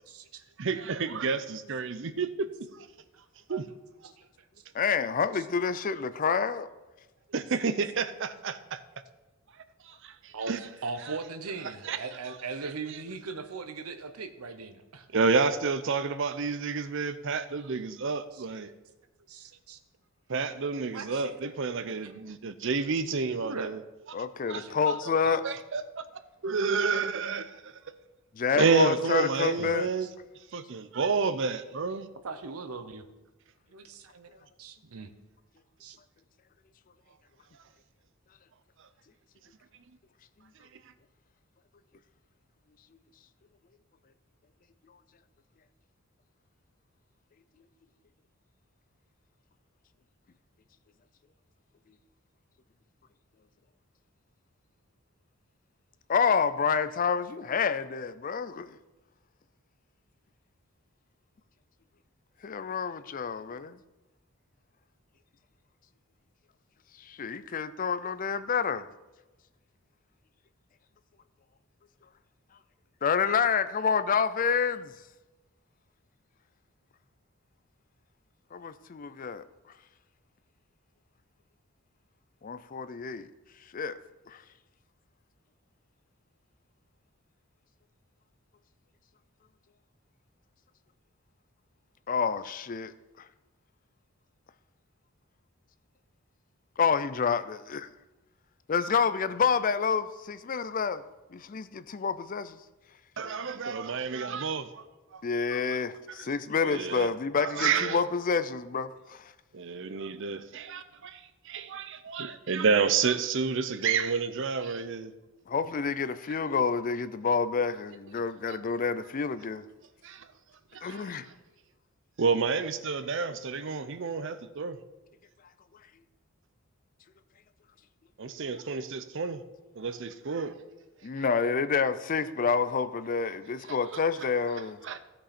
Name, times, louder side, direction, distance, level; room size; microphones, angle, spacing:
voice 1, 0.1-0.4 3.1-3.3 10.3-10.5 10.8-15.1 18.3-18.5 19.3-19.8 20.9-21.4 21.9-22.1 23.1-23.2 23.4-23.7 24.6-24.8 29.6-29.7 30.0-30.1 32.2-33.0 33.7-35.1 35.8-36.0, right 4 dB, 85° right, 0.8 m, -39 dB
voice 2, 0.6-2.5 3.5-3.7 7.3-8.8 10.5-10.6 11.8-12.0 15.1-18.7 20.3-23.8 24.5-25.0 25.2-25.8 26.4-27.7 28.5-30.1 30.5-32.1 103.2-104.7 105.1-105.2 105.5-105.6 106.6-107.1 107.4-108.0 109.5-111.2 111.5-115.1 120.0-120.2 120.7-121.0 122.2-124.8 128.2-129.4 129.8-130.5 134.8-135.0, right 5 dB, 60° right, 0.6 m, -29 dB
voice 3, 4.7-6.7 24.1-25.5 28.4-29.9 56.1-58.7 62.4-63.8 67.0-68.8 73.0-74.9 78.5-79.4 82.4-83.3 83.7-84.0 84.3-84.4 92.1-92.9 93.2-93.3 96.8-97.9 98.7-101.0 101.3-102.6 105.2-109.3 115.5-119.6 120.8-121.3 131.0-134.8, left 5 dB, 40° left, 0.4 m, -28 dB
16.0 x 5.5 x 4.3 m
head